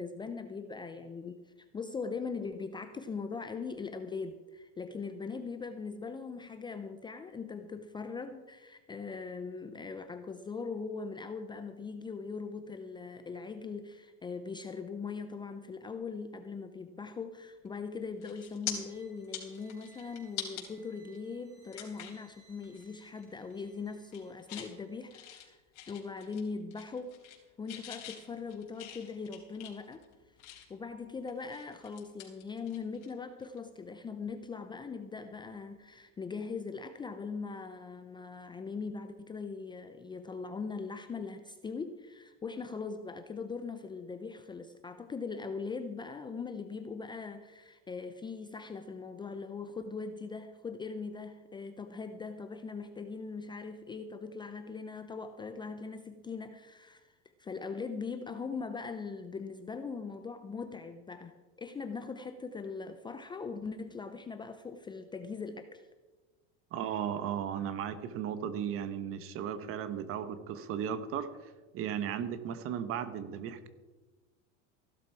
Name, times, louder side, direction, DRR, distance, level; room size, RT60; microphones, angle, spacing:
voice 1, 0.0-1.4 1.7-25.6 25.9-27.2 27.6-30.0 30.7-57.1 57.4-65.8, left 4 dB, 15° left, 8 dB, 0.5 m, -40 dB
sound 1, 17.7-17.9 18.2-18.7 19.2-20.7 21.1-21.2 21.7-22.2 22.6-22.8 23.2-23.6 23.9-24.7 25.1-26.4 26.7-27.4 27.7-30.8 31.3-33.1 33.4-33.6 35.5-35.6, left 12 dB, 70° left, 3.9 m, -44 dB
sound 2, 18.8-25.2, right 4 dB, 20° right, 6.0 m, -64 dB
voice 2, 66.7-71.3 71.7-73.7, right 8 dB, 40° right, 12 dB, 1.2 m, -35 dB
16.0 x 12.0 x 4.7 m, 1.2 s
supercardioid pair, 135°, 35 cm